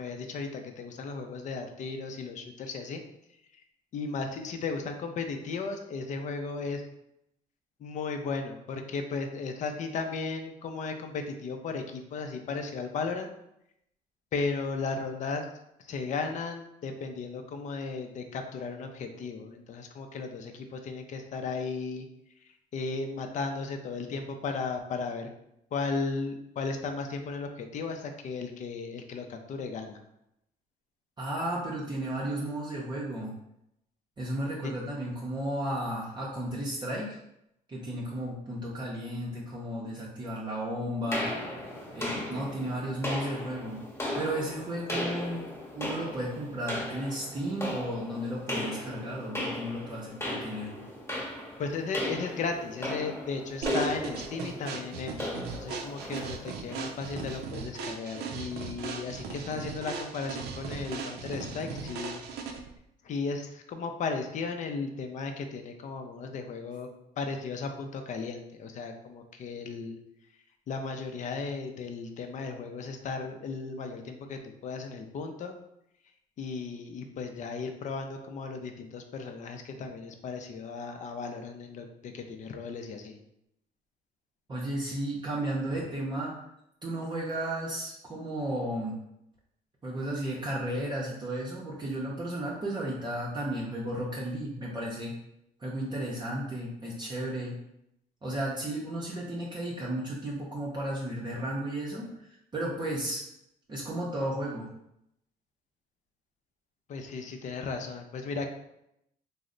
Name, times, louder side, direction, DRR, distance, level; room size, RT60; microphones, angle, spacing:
voice 1, 0.0-3.0 3.9-6.8 7.8-13.3 14.3-15.5 15.8-22.1 22.7-25.3 25.7-30.0 34.6-34.7 51.6-62.2 63.0-66.9 67.2-70.0 70.7-75.6 76.4-83.2 106.9-108.5, left 4 dB, 45° left, 5 dB, 0.5 m, -35 dB
voice 2, 31.2-33.3 34.2-37.2 37.7-41.3 41.9-43.8 44.1-45.4 45.7-50.8 84.5-86.3 86.8-89.0 89.8-95.1 95.6-97.6 98.2-103.2 103.7-104.7, right 1 dB, 25° right, -5 dB, 0.7 m, -34 dB
sound 1, 41.1-57.5, left 1 dB, 15° left, 0.9 m, -37 dB
sound 2, 53.6-62.8, right 5 dB, 75° right, 0.5 m, -37 dB
3.1 x 2.0 x 3.7 m, 0.80 s
cardioid pair, 110°, 17 cm